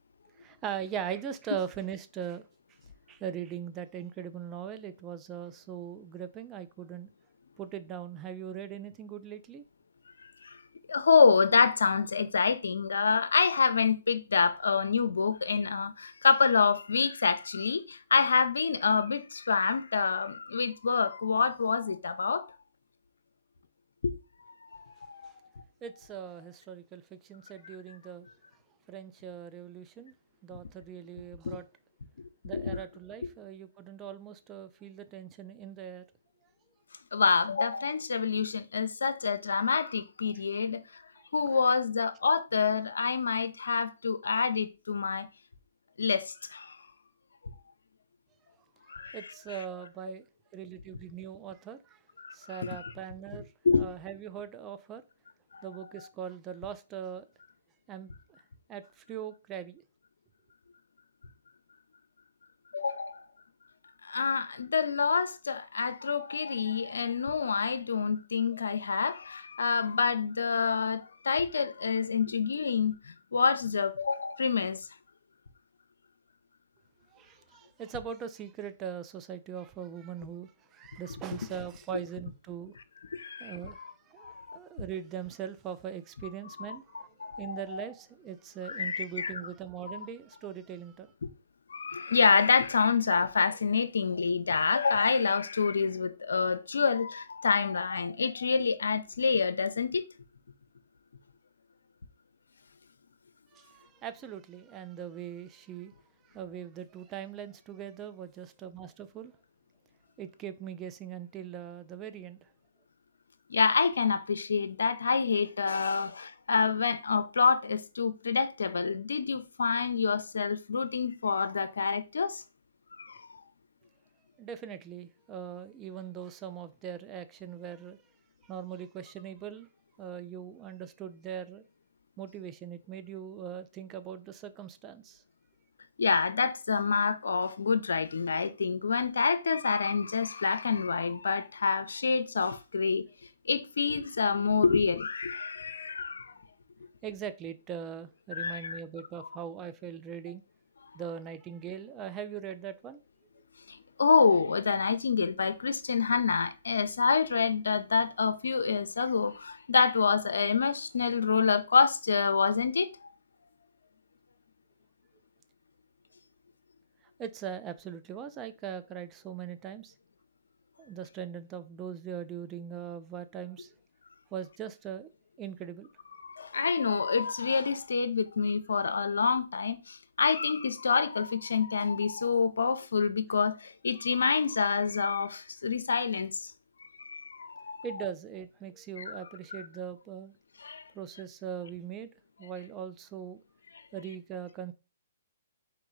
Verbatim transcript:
Uh, yeah, I just uh, finished uh, reading that incredible novel. It was uh, so gripping, I couldn't put it down. Have you read anything good lately? Oh, that sounds exciting. Uh, I haven't picked up a new book in a couple of weeks actually. I have been a bit swamped uh, with work. What was it about? It's uh, historical fiction set during the French uh, Revolution. The author really brought the era to life. Uh, you couldn't almost uh, feel the tension in the air. Wow, the French Revolution is such a dramatic period. Who was the author? I might have to add it to my list. It's uh, by relatively new author Sarah Panner. Uh, have you heard of her? The book is called The Lost uh, Am- Apothicaries. Uh, the Lost Atrocary, uh, no, I don't think I have, uh, but the title is intriguing. What's the premise? It's about a secret uh, society of a woman who dispense uh, poison to uh, rid themselves of uh, experienced men in their lives. It's uh, intributing with a modern day storytelling turn. Yeah, that sounds uh, fascinatingly dark. I love stories with a dual timeline. It really adds layer, doesn't it? Absolutely, and the way she uh, waved the two timelines together was just uh, masterful. It kept me guessing until uh, the very end. Yeah, I can appreciate that. I hate uh, uh, when a plot is too predictable. Did you find yourself rooting for the characters? Definitely, uh, even though some of their action were normally questionable, uh, you understood their motivation. It made you uh, think about the circumstance. Yeah, that's the mark of good writing, I think. When characters aren't just black and white but have shades of grey, it feels uh, more real. Exactly, it uh, remind me a bit of how I felt reading The Nightingale. Uh, have you read that one? Oh, The Nightingale by Christian Hanna. Yes, I read uh, that a few years ago. That was an emotional roller coaster, wasn't it? It's uh, absolutely was. I uh, cried so many times. The strength of those uh, during uh, war times was just uh, incredible. I know it's really stayed with me for a long time. I think historical fiction can be so powerful because it reminds us of resilience. It does. It makes you appreciate the uh, process uh, we made while also reconsidering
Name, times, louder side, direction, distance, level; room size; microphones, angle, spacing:
voice 1, 0.4-2.4 3.1-7.1 7.6-9.6 25.8-28.3 28.9-30.1 30.4-31.7 32.4-36.0 49.1-50.2 50.5-52.0 52.3-53.4 53.8-55.0 55.6-57.3 57.9-58.4 58.7-59.8 77.1-82.7 83.4-91.1 103.5-105.9 106.3-109.3 110.2-112.4 124.4-128.0 128.4-129.7 130.0-131.6 132.2-135.2 147.0-150.4 150.9-153.0 167.2-169.9 170.8-173.7 174.3-175.1 175.4-175.9 187.8-190.3 190.9-192.1 192.4-193.4 193.9-194.7, right 9 dB, 25° right, 0.5 m, -41 dB
voice 2, 10.9-22.5 24.0-24.1 25.1-25.3 27.6-27.8 31.4-31.6 32.5-32.8 37.1-40.8 41.3-45.3 46.0-46.8 48.9-49.3 52.2-52.9 53.6-53.9 55.5-55.6 62.7-63.2 64.1-72.9 73.3-74.8 83.1-83.7 84.2-84.6 86.5-86.6 87.2-87.9 88.7-89.4 89.9-90.0 91.2-91.3 91.7-100.0 113.5-122.4 123.0-123.2 136.0-143.0 143.5-146.3 148.3-148.8 153.7-162.9 176.2-186.5 187.0-187.8 189.0-189.2 189.5-189.7 190.6-190.8, left 5 dB, 80° left, 0.5 m, -27 dB
4.5 x 3.0 x 3.8 m
hypercardioid pair, 135°, 0 cm